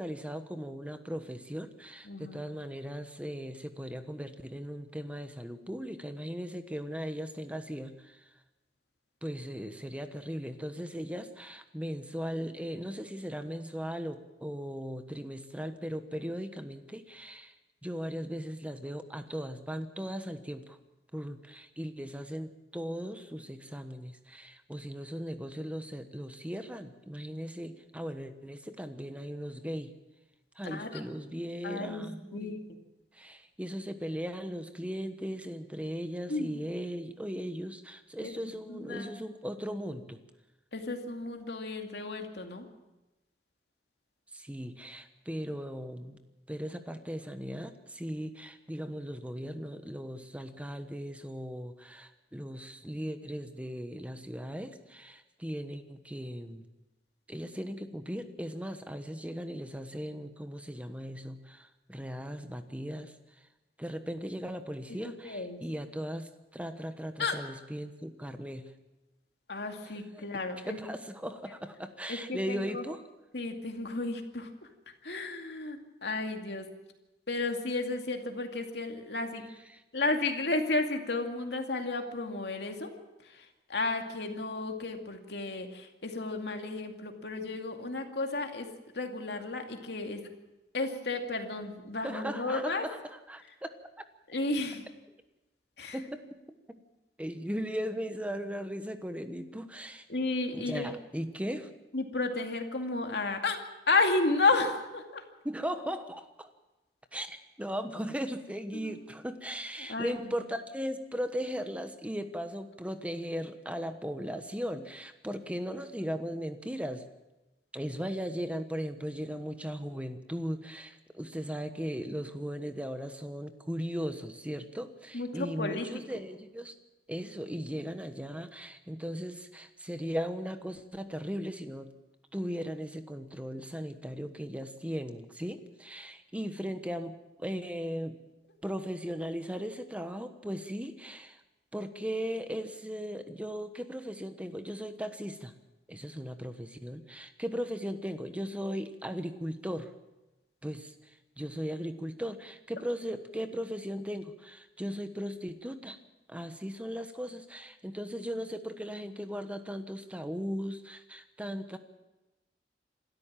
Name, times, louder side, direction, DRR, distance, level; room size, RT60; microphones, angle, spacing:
voice 1, 0.0-8.3 9.2-17.5 17.8-20.8 21.1-29.9 30.5-32.5 33.1-40.2 44.3-46.2 46.5-56.7 57.3-63.5 63.8-68.7 70.1-70.3 70.7-73.0 92.0-94.0 95.9-96.2 96.7-96.8 97.2-100.1 100.5-101.7 105.4-106.5 107.1-117.1 117.7-126.8 127.1-131.9 132.3-138.2 138.6-141.4 141.7-145.5 145.9-149.9 150.6-156.0 156.3-161.8, equal, 10° right, 8 dB, 1.2 m, -38 dB
voice 2, 2.0-2.4 30.6-31.0 31.6-32.0 32.3-32.7 36.3-36.6 38.2-38.3 38.7-39.1 40.7-42.7 64.9-65.0 65.2-65.6 67.2-67.4 69.5-70.8 72.1-72.8 73.3-74.5 75.0-76.7 77.3-79.4 79.9-82.9 83.2-90.2 90.7-92.9 94.3-94.8 95.8-96.0 100.1-101.0 101.9-103.6 103.9-105.2 108.7-109.0 109.9-110.2 125.1-125.9, left 3 dB, 70° left, 4 dB, 2.4 m, -32 dB
27.0 x 13.0 x 7.5 m, 1.0 s
head